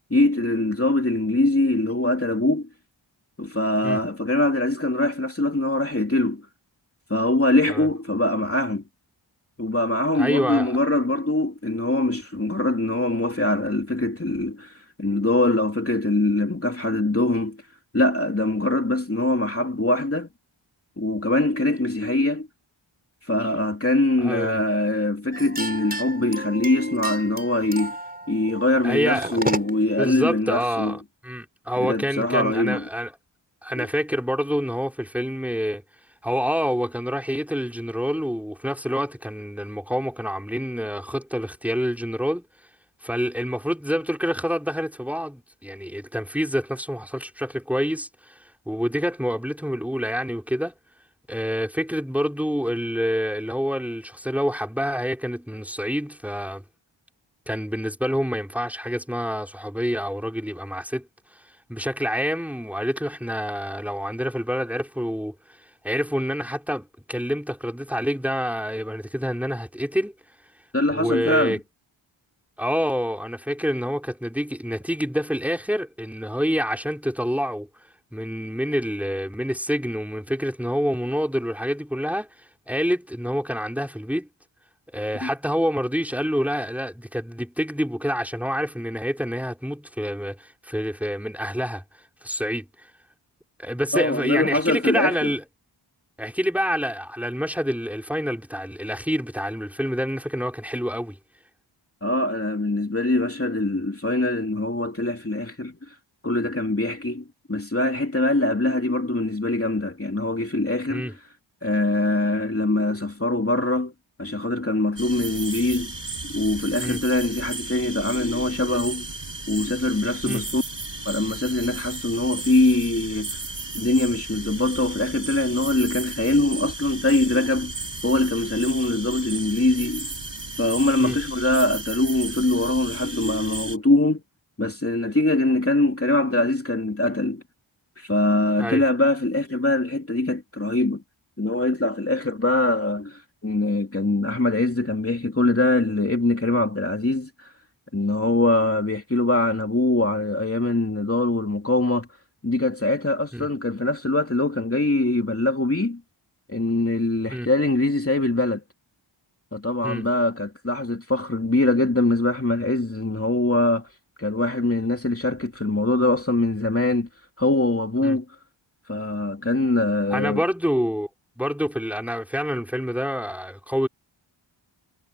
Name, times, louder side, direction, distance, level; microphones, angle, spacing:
voice 1, 0.1-2.7 3.4-6.4 7.1-8.8 9.6-17.6 17.9-20.3 21.0-22.5 23.3-28.0 28.3-31.0 31.8-32.8 33.8-33.9 70.7-71.6 85.2-85.3 93.9-95.3 102.0-105.9 106.2-111.1 111.6-113.9 114.2-115.9 116.3-119.1 119.5-120.6 121.0-123.4 123.7-127.7 128.0-130.1 130.6-134.2 134.6-137.4 138.0-141.0 141.4-147.5 147.9-152.1 152.4-156.0 156.5-158.6 159.5-163.9 164.2-167.1 167.4-168.2 168.9-170.4, left 2 dB, 30° left, 2.8 m, -23 dB
voice 2, 10.2-10.8 24.2-24.6 28.8-29.3 30.0-33.1 33.6-35.8 36.2-42.5 43.0-50.7 51.3-56.6 57.5-61.1 61.3-61.4 61.7-70.1 70.9-71.6 72.6-77.7 78.1-84.3 84.9-91.8 92.2-92.9 93.6-95.4 96.2-101.2 110.9-111.1 116.8-117.0 120.2-120.4 131.0-131.2 138.6-138.8 153.3-153.5 157.3-157.5 159.8-160.1 168.0-168.2 170.1-171.1 171.4-173.9, equal, 5° right, 4.6 m, -27 dB
sound 1, 25.3-29.9, right 1 dB, 20° right, 6.0 m, -32 dB
sound 2, 115.0-133.8, right 3 dB, 65° right, 6.1 m, -35 dB
wide cardioid pair, 60°, 48 cm